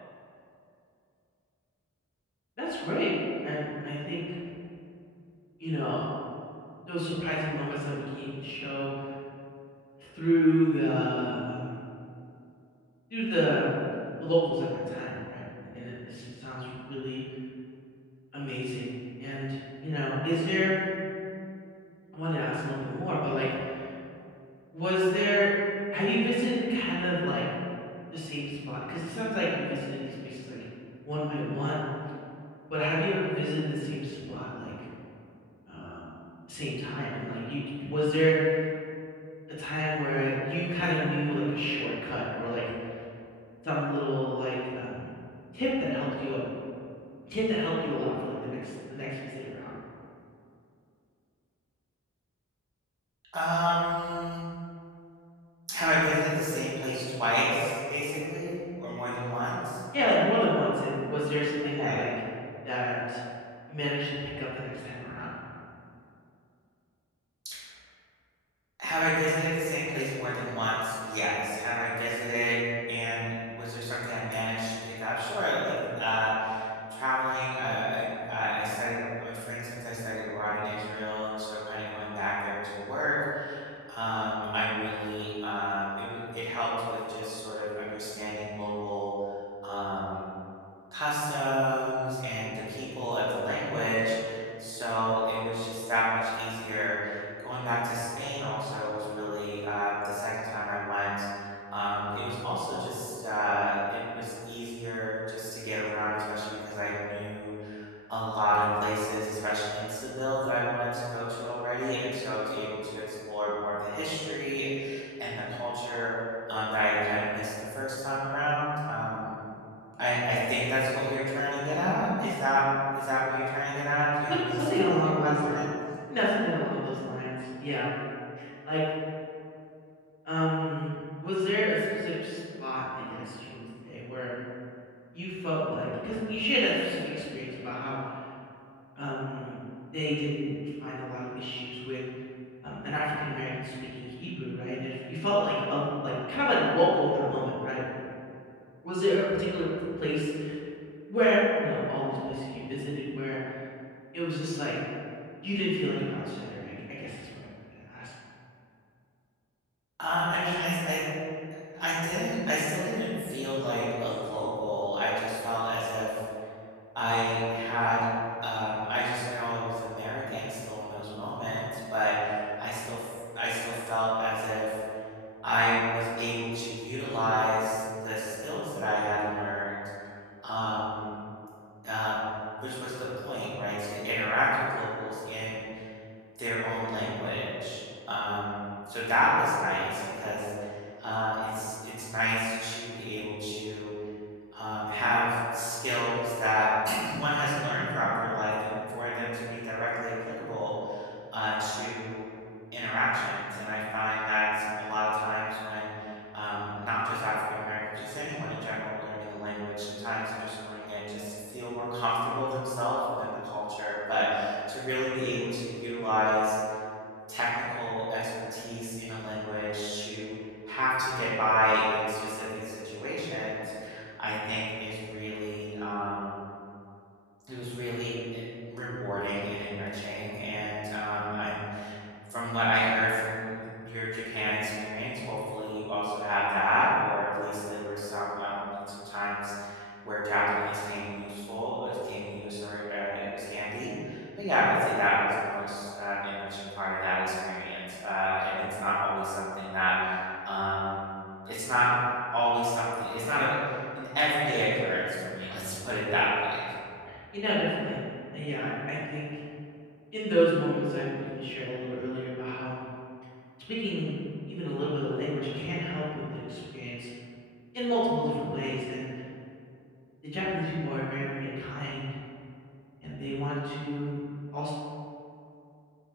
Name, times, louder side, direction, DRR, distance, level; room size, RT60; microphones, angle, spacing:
voice 1, 2.6-3.1 3.4-4.4 5.6-6.0 6.8-9.1 10.0-11.8 13.1-13.9 14.2-15.5 15.7-17.4 18.3-20.8 22.1-23.9 24.7-25.5 25.9-27.4 28.1-30.6 31.0-31.9 32.7-34.9 35.7-36.1 36.5-38.7 39.5-43.0 43.6-45.1 45.5-46.5 47.3-49.8 59.9-62.1 62.6-63.2 63.7-65.3 124.3-125.6 126.1-128.0 128.4-128.8 130.2-134.4 135.1-138.3 139.0-139.6 139.9-142.0 142.6-147.8 148.8-149.7 150.0-150.6 151.1-153.7 154.1-154.7 155.4-158.1 257.1-258.0 258.3-259.4 260.1-262.8 263.7-264.2 264.5-267.1 267.7-269.2 270.2-272.2 273.0-274.2 274.5-274.7, equal, 45° left, -8 dB, 0.9 m, -30 dB
voice 2, 53.3-54.4 55.7-59.8 61.8-62.0 67.5-67.6 68.8-89.1 89.6-90.2 90.9-116.1 116.5-119.3 120.0-122.6 122.9-124.6 125.2-125.6 160.0-161.0 161.5-166.1 166.9-168.0 168.4-173.0 173.3-175.0 175.4-180.1 180.4-181.2 181.8-182.1 182.6-184.5 184.7-185.9 186.4-193.9 194.5-200.1 200.4-202.2 202.7-216.9 217.3-220.3 220.7-226.4 227.5-228.4 228.7-232.0 232.3-238.7 238.9-251.1 251.4-251.9 252.3-256.6, equal, 20° right, -8 dB, 0.6 m, -30 dB
4.6 x 2.0 x 2.9 m, 2.5 s
head